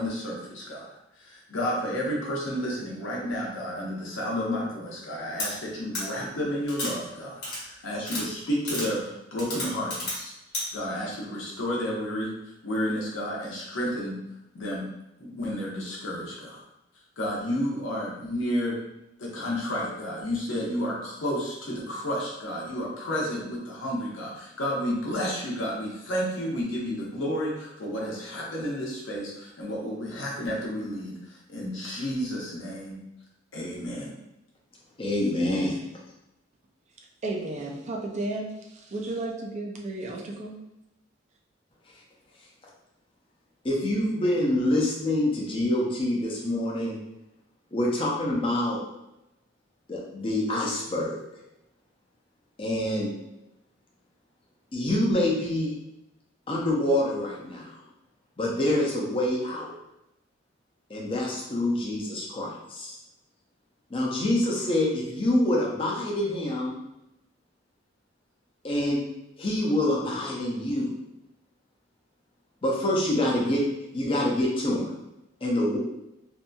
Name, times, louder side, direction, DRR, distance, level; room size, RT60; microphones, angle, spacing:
voice 1, 0.0-10.3 10.7-12.3 12.6-14.2 14.5-14.9 15.2-16.6 17.2-18.8 19.2-33.0 33.5-34.2, equal, 90° left, -4 dB, 0.8 m, -31 dB
sound 1, 5.4-5.5 5.9-6.0 6.7-6.9 7.4-7.6 8.0-8.2 8.7-8.9 9.4-10.2 10.5-10.6, left 2 dB, 55° left, 1.1 m, -31 dB
voice 2, 35.0-35.8 43.6-47.0 47.7-48.8 49.9-51.2 52.6-53.1 54.7-55.8 56.5-57.8 58.4-59.7 60.9-63.0 63.9-66.8 68.6-69.0 69.4-70.9 72.6-73.6 73.9-74.9 75.4-75.8, left 1 dB, 30° left, -3 dB, 0.6 m, -26 dB
voice 3, 37.2-40.6, right 2 dB, 35° right, 1 dB, 0.4 m, -33 dB
2.7 x 2.6 x 2.3 m, 0.89 s
head